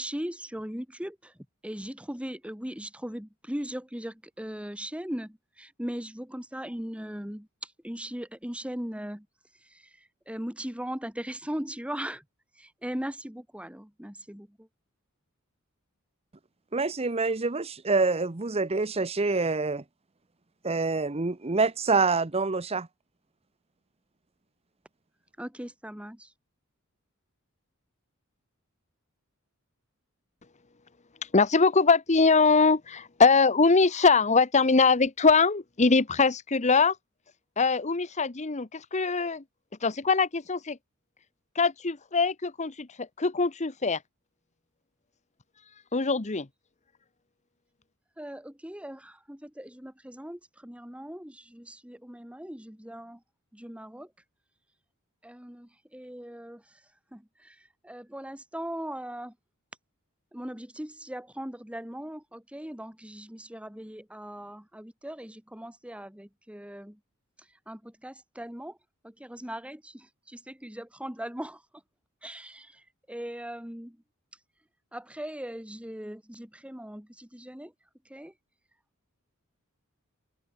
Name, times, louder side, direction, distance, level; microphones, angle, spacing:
voice 1, 0.0-9.3 9.6-12.2 12.5-14.7 25.4-26.3 48.2-53.2 53.5-54.1 55.2-56.8 57.1-59.3 60.3-67.0 67.4-68.8 69.0-71.8 72.2-74.0 74.9-77.7 78.0-78.3, equal, 5° right, 1.7 m, -39 dB
voice 2, 16.7-19.8 20.6-22.9, right 3 dB, 30° right, 0.8 m, -26 dB
voice 3, 31.2-37.0 37.6-39.4 39.8-40.8 41.5-44.0 45.9-46.5, left 4 dB, 35° left, 0.9 m, -22 dB
head